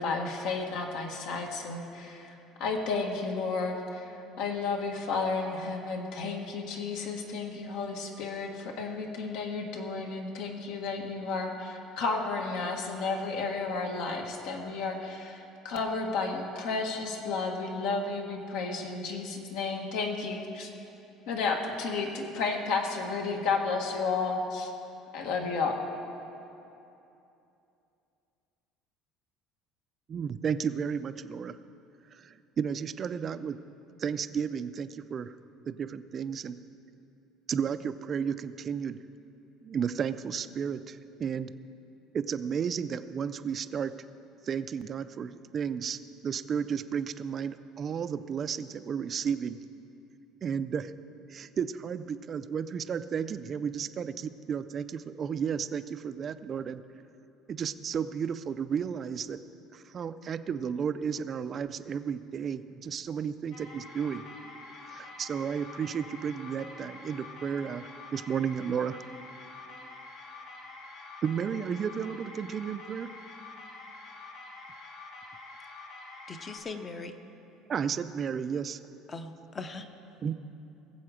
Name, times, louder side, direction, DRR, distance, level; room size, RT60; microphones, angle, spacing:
voice 1, 0.0-20.7 21.3-24.7 25.1-25.8, left 4 dB, 70° left, 2 dB, 1.6 m, -32 dB
voice 2, 30.1-31.5 32.1-33.6 34.0-35.4 35.7-36.6 37.5-39.0 39.6-41.5 42.1-43.9 44.4-49.6 50.4-50.9 51.3-56.8 57.5-59.4 59.7-64.2 64.9-69.0 71.2-73.1 77.7-78.8 80.2-80.3, right 7 dB, 30° right, 12 dB, 0.4 m, -33 dB
sound 1, 63.5-76.6, left 3 dB, 55° left, 1.9 m, -47 dB
voice 3, 76.3-77.1 79.1-79.8, left 3 dB, 20° left, 8 dB, 0.7 m, -40 dB
20.5 x 7.8 x 5.0 m, 2.8 s
cardioid pair, 160°, 0 cm